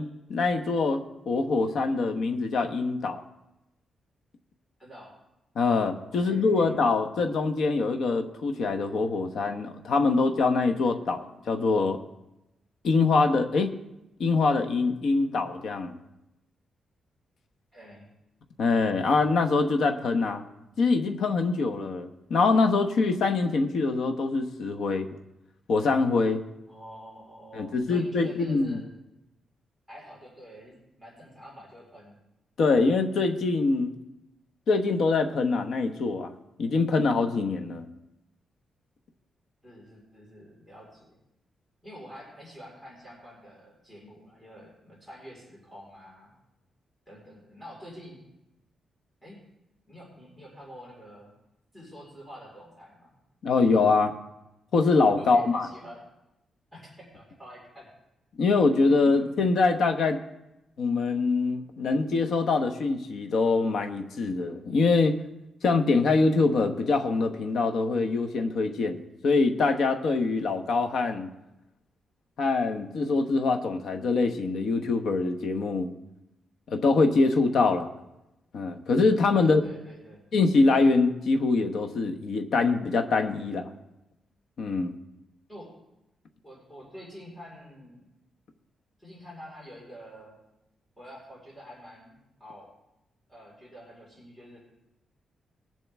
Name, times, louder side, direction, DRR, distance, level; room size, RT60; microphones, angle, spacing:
voice 1, 0.0-3.2 5.5-12.0 12.8-13.7 14.2-16.0 18.6-20.4 20.8-25.1 25.7-26.4 27.5-28.8 32.6-33.9 34.7-36.3 36.6-37.9 53.4-54.1 54.7-55.7 58.4-60.2 60.8-65.2 65.6-71.3 72.4-75.9 76.7-77.9 78.5-79.6 80.3-83.7 84.6-84.9, left 3 dB, 65° left, 5 dB, 1.0 m, -24 dB
voice 2, 4.8-5.1 6.1-6.7 17.7-18.1 26.7-28.8 29.9-32.2 39.6-41.2 41.8-46.3 47.1-48.2 49.2-49.4 49.9-51.3 51.7-53.1 55.2-56.0 56.7-57.9 58.9-59.2 79.4-80.2 85.5-85.7 86.4-88.0 89.0-90.4 91.0-92.7 93.3-94.6, equal, 5° left, -5 dB, 4.3 m, -47 dB
20.0 x 7.4 x 3.5 m, 0.92 s
wide cardioid pair, 135°, 0 cm